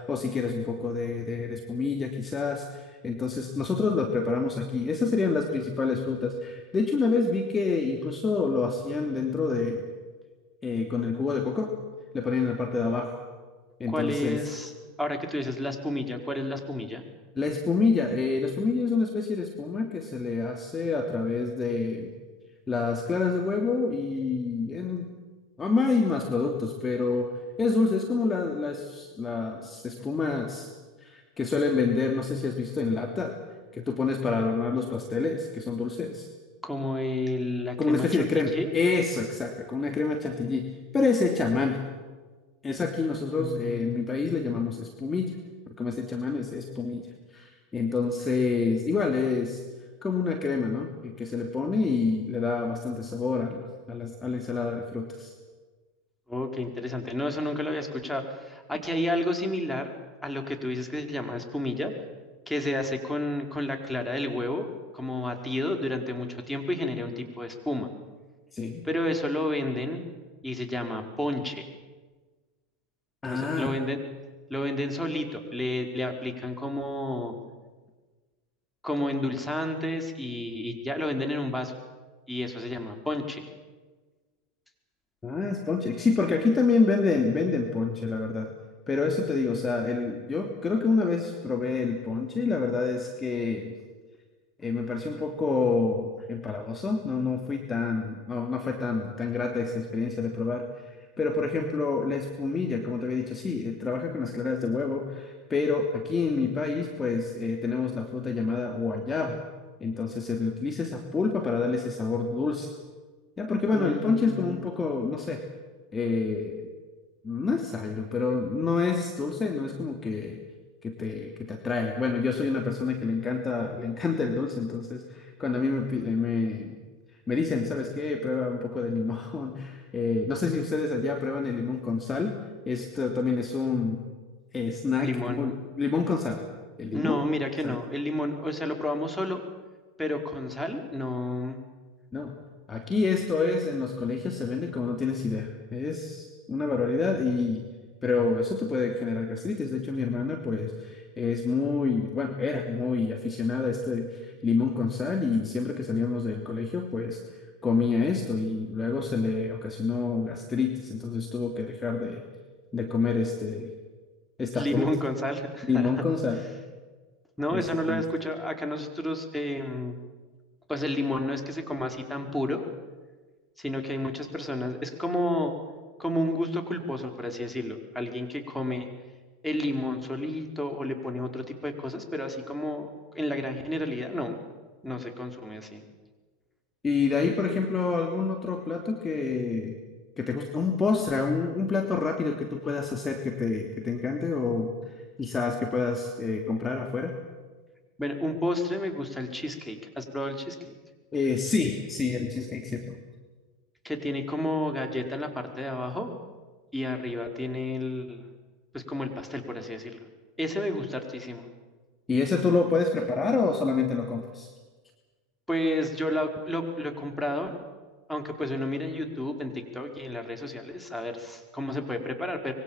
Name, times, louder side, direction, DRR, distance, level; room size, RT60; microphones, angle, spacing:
voice 1, 0.0-9.8 10.6-11.7 12.1-13.2 13.8-14.4 17.3-22.1 22.7-25.1 25.6-27.3 27.6-30.7 31.0-33.3 33.7-36.3 37.8-41.8 42.6-45.4 45.8-47.1 47.3-49.6 50.0-55.3 68.5-68.9 73.2-73.8 85.2-88.5 88.9-93.7 94.6-100.7 101.2-109.4 109.8-112.7 113.4-115.4 115.9-116.7 117.2-120.4 120.8-126.8 127.3-132.4 132.7-134.0 134.5-136.4 136.8-137.2 137.6-137.8 142.1-142.3 142.7-147.6 148.0-157.2 157.6-162.2 162.7-163.7 164.4-164.9 165.7-166.4 167.5-167.6 167.9-168.0 186.8-189.8 190.2-194.7 195.2-197.2 201.1-203.0 212.1-214.5, left 4 dB, 20° left, 3 dB, 3.1 m, -28 dB
voice 2, 13.9-14.7 15.0-17.1 36.6-38.7 43.2-44.0 56.3-59.9 60.2-61.9 62.5-64.7 64.9-67.9 68.8-70.0 70.4-71.6 73.3-74.0 74.5-77.3 78.8-81.7 82.3-83.4 113.7-114.7 135.0-135.5 136.9-139.4 140.0-141.6 164.5-165.9 167.4-170.0 170.7-172.6 173.6-175.5 176.0-178.9 179.4-184.4 184.8-185.8 198.0-200.7 203.8-206.1 206.7-208.2 208.7-209.9 210.4-211.5 215.5-217.5 218.1-222.5, left 1 dB, 5° left, 3 dB, 4.8 m, -31 dB
25.5 x 23.0 x 7.5 m, 1.3 s
hypercardioid pair, 85°, 0 cm